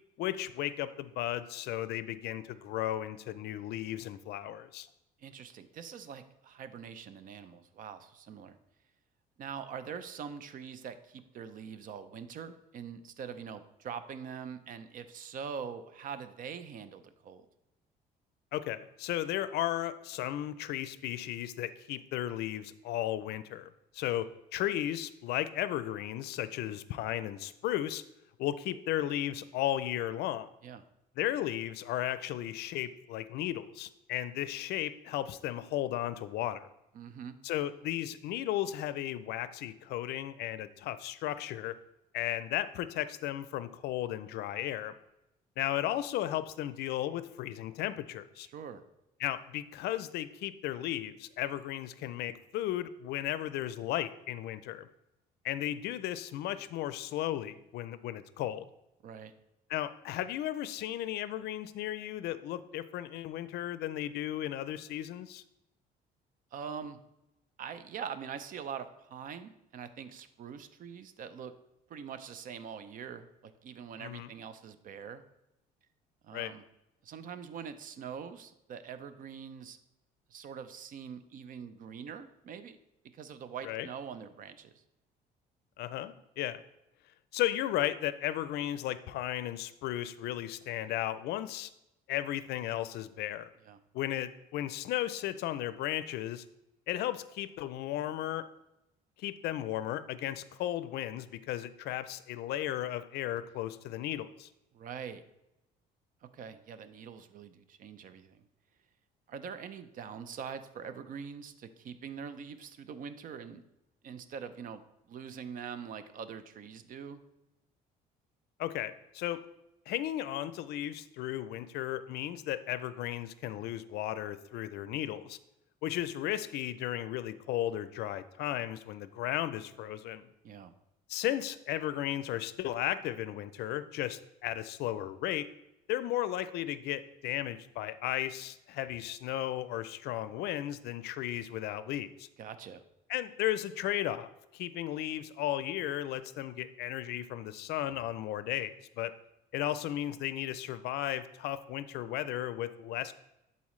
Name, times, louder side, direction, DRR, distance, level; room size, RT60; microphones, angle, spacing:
voice 1, 0.2-4.9 18.5-28.0 28.4-30.5 31.2-36.7 37.4-41.8 42.1-44.9 45.6-48.5 49.2-54.9 55.4-58.7 59.7-65.4 74.0-74.3 76.3-76.5 83.6-83.9 85.8-86.6 87.3-91.7 92.1-93.5 93.9-96.4 96.9-98.5 99.2-104.5 118.6-119.4 119.9-125.4 125.8-130.3 131.1-135.5 135.9-142.3 143.1-149.1 149.5-153.1, left 13 dB, 75° left, 14 dB, 0.4 m, -35 dB
voice 2, 5.2-8.6 9.4-17.5 30.6-30.8 36.9-37.4 48.4-48.8 59.0-59.3 66.5-67.0 67.6-71.5 71.9-75.2 76.2-76.6 77.0-79.8 80.3-82.8 83.1-84.7 93.6-93.8 104.7-105.2 106.2-108.4 109.3-113.6 114.0-114.8 115.1-117.2 130.4-130.7 142.4-142.8, right 7 dB, 55° right, 12 dB, 0.6 m, -43 dB
11.0 x 4.1 x 3.2 m, 0.90 s
cardioid pair, 110°, 17 cm